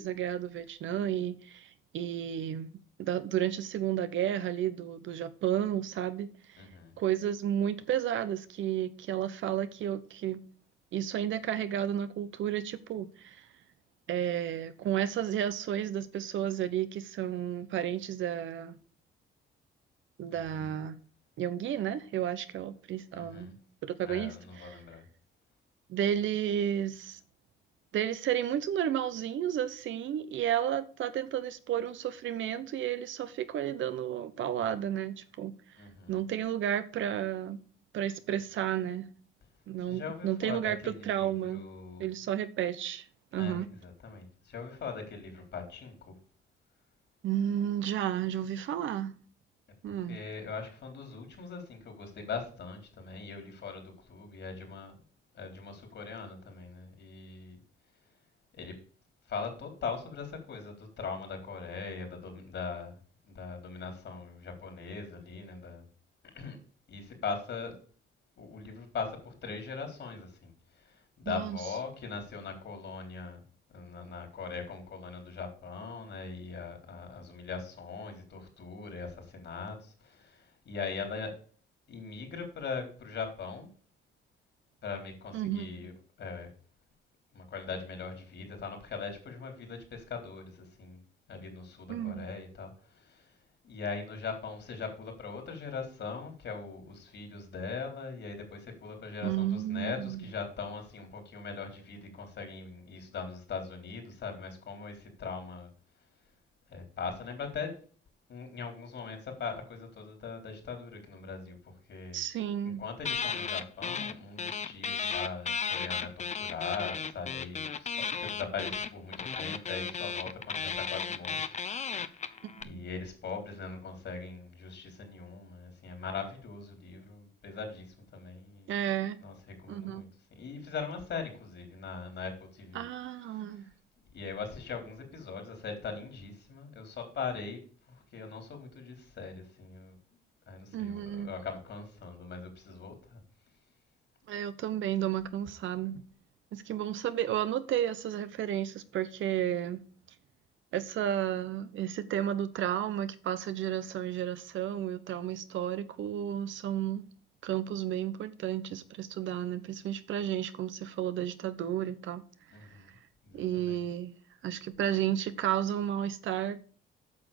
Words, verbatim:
a Guerra do Vietnã e, e da, durante a Segunda Guerra ali do, do Japão, sabe? Uhum. Coisas muito pesadas que, que ela fala que, que isso ainda é carregado na cultura, tipo, é, com essas reações das pessoas ali que são parentes da, da Yoon-gi, né? Eu acho que é o, o protagonista. É, não vou lembrar. Deles... deles serem muito normalzinhos, assim, e ela tá tentando expor um sofrimento e eles só ficam ali dando paulada, né? Tipo, uhum. não tem lugar pra, pra expressar, né? Não, não tem lugar pro trauma. Livro... Ele só repete. Uhum. É, exatamente. Você já ouviu falar daquele livro Pachinko? Hum, já, já ouvi falar. É porque hum. eu acho que foi um dos últimos, assim, que eu gostei bastante também, e eu li fora do clube, e é de uma, é de uma sul-coreana também, né? E... ele fala total sobre essa coisa do trauma da Coreia, da, do, da, da dominação japonesa ali, né? Da... E se passa, o livro passa por três gerações, assim. Da Nossa. avó, que nasceu na colônia, na, na Coreia como colônia do Japão, né? E a, a, as humilhações e tortura e assassinatos. E aí ela imigra para o Japão para meio que conseguir... Uhum. É, uma qualidade melhor de vida e tal, não, porque ela é tipo de uma vila de pescadores, assim, ali no sul da Coreia e tal. E aí no Japão você já pula para outra geração, que é o, os filhos dela, e aí depois você pula para a geração uhum. dos netos, que já estão assim um pouquinho melhor de vida e conseguem ir estudar nos Estados Unidos, sabe? Mas como esse trauma é, passa, lembra até em, em alguns momentos a, a coisa toda da, da ditadura aqui no Brasil, porque Sim. enquanto eles estão no Japão, um dos tios lá coreano é torturado, sabe? E desaparece por muito tempo, aí só volta quando já tá quase morto. E eles pobres, né, não conseguem justiça nenhuma, assim, é maravilhoso o livro, pesadíssimo também. E, é. Nossa, recomendo uhum. muito. Assim. E fizeram uma série, inclusive, na, na Apple T V. Ah. E aí eu assisti alguns episódios, a série tá lindíssima, eu só parei porque eu não sou muito de série, assim, eu, ai, não sei, uhum. eu, eu acabo cansando, mas eu preciso voltar. É, eu também dou uma cansada. Mas que bom saber. Eu anotei essas referências, porque essa, esse tema do trauma que passa de geração em geração e o trauma histórico são campos bem importantes para estudar, né? Principalmente pra gente, como você falou da ditadura e tal. Uhum. E acho que pra gente causa um mal-estar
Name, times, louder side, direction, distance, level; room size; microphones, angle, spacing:
voice 1, 0.0-2.7 3.0-6.6 7.0-10.4 10.9-13.5 14.1-18.8 20.2-20.9 21.4-23.6 23.8-24.8 25.9-27.2 27.9-35.5 36.1-37.6 37.9-39.1 39.7-41.6 42.0-43.1 43.3-43.7 47.2-49.1 49.8-50.2 71.3-71.6 85.3-85.9 91.9-92.3 99.2-100.3 112.1-112.8 122.4-122.9 128.7-129.2 129.7-130.1 132.7-133.7 140.7-141.3 144.3-146.0 146.5-149.8 150.7-157.0 157.4-162.2 163.3-164.1 164.4-166.6, right 10 dB, 75° right, 1.0 m, -32 dB
voice 2, 6.6-6.9 20.3-20.7 23.1-23.5 24.1-25.0 35.8-36.2 39.9-42.1 43.4-46.1 49.9-54.9 55.3-57.6 58.5-58.8 59.3-63.0 63.3-65.9 66.3-66.6 66.9-67.8 68.4-73.4 73.7-81.4 81.9-83.7 84.8-85.9 86.2-86.5 87.3-91.0 91.3-93.3 93.6-105.7 106.7-107.8 108.3-111.6 111.9-112.2 112.6-121.4 121.8-122.3 122.6-128.7 129.2-129.3 129.6-132.8 133.3-133.5 134.1-137.6 137.9-140.0 140.5-143.2 162.5-162.9 163.2-163.8, left 5 dB, 65° left, 3.9 m, -41 dB
sound 1, 113.1-114.1 114.4-122.6, left 6 dB, 35° left, 0.8 m, -34 dB
8.6 x 6.3 x 6.9 m
cardioid pair, 90°, 20 cm